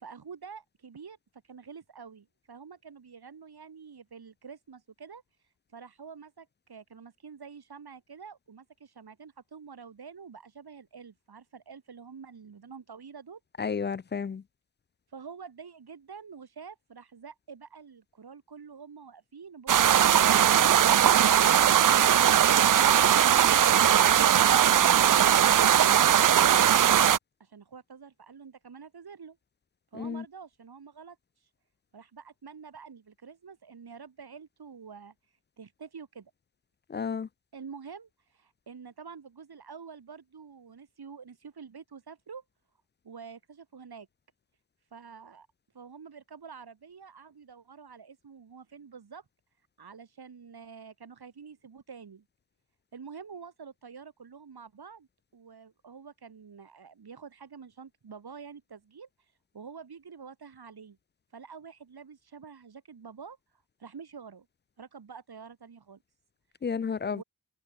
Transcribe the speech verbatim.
فاخوه ده كبير فكان غلس قوي، فهما كانوا بيغنوا يعني في الكريسماس وكده. فراح هو مسك، كانوا ماسكين زي شمع كده، ومسك الشمعتين حطهم ورا ودانه وبقى شبه الالف. عارفه الالف اللي هم اللي ودانهم طويله دول؟ ايوه عارفاهم. فهو اتضايق جدا وشاف، راح زق بقى الكورال كله هم واقفين وبص عشان اخوه اعتذر، فقال له انت كمان اعتذر له، فهو مم. مرضاش عشان هو ما غلطش. وراح بقى اتمنى بقى ان في الكريسماس ان يا رب عيلته آه، تختفي وكده. اه المهم ان طبعا في الجزء الاول برضو نسيوا نسيوه في البيت وسافروا واكتشفوا هناك. ف فهم بيركبوا العربية قعدوا يدوروا على اسمه وهو فين بالظبط، علشان آه، كانوا خايفين يسيبوه تاني. المهم وصلوا الطيارة كلهم مع بعض، وهو كان آه، بياخد حاجة من شنطة باباه يعني التسجيل، وهو بيجري باباه تاه عليه، فلقى واحد لابس شبه جاكيت باباه، راح مشي وراه، ركب بقى طيارة تانية خالص. يا نهار و... ابيض.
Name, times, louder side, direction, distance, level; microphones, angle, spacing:
voice 1, 0.0-1.2 1.4-13.4 15.1-20.3 27.4-29.4 29.9-31.5 31.9-36.3 37.5-42.4 43.0-44.1 44.9-45.5 45.7-49.3 49.8-52.2 52.9-55.1 55.3-61.0 61.3-64.5 64.8-66.0 67.1-67.2, right 6 dB, 75° right, 3.5 m, -47 dB
voice 2, 13.6-14.4 30.0-30.2 36.9-37.3 66.6-67.2, left 6 dB, 30° left, 0.4 m, -32 dB
sound 1, 19.7-27.2, right 10 dB, 55° right, 0.5 m, -20 dB
cardioid pair, 45°, 39 cm